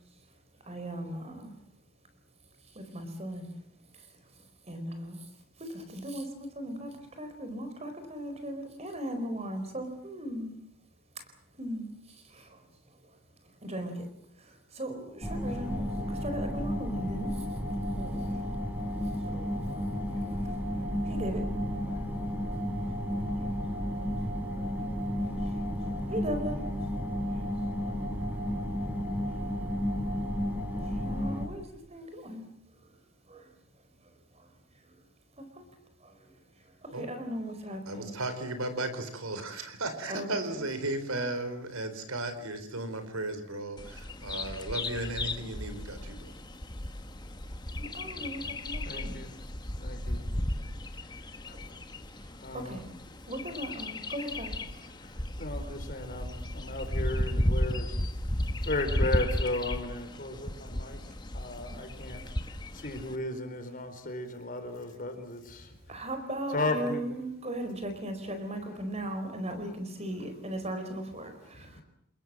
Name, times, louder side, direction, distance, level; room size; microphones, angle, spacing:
voice 1, 0.7-1.5 2.7-3.5 4.7-5.2 5.6-10.5 11.6-11.9 12.3-12.5 13.6-14.0 14.7-17.3 18.0-18.5 19.2-20.4 21.1-21.4 21.8-21.9 26.1-26.6 27.9-28.0 31.0-31.6 31.9-32.4 33.3-33.4 35.6-35.7 36.0-36.1 37.0-38.1 40.1-40.4 47.8-49.1 51.5-51.6 52.7-52.8 53.3-54.5 65.9-71.8, right 1 dB, 30° right, 4.6 m, -37 dB
sound 1, 15.2-31.5, equal, 5° right, 4.0 m, -32 dB
voice 2, 37.9-46.4, right 2 dB, 75° right, 4.5 m, -35 dB
Bird vocalization bird call bird song, 43.8-63.2, left 1 dB, 20° left, 1.4 m, -34 dB
voice 3, 47.7-51.6 52.4-53.3 54.8-66.1 66.5-67.1 68.5-68.8 70.2-70.3 71.4-71.8, left 2 dB, 40° left, 4.4 m, -37 dB
28.5 x 21.0 x 7.7 m
head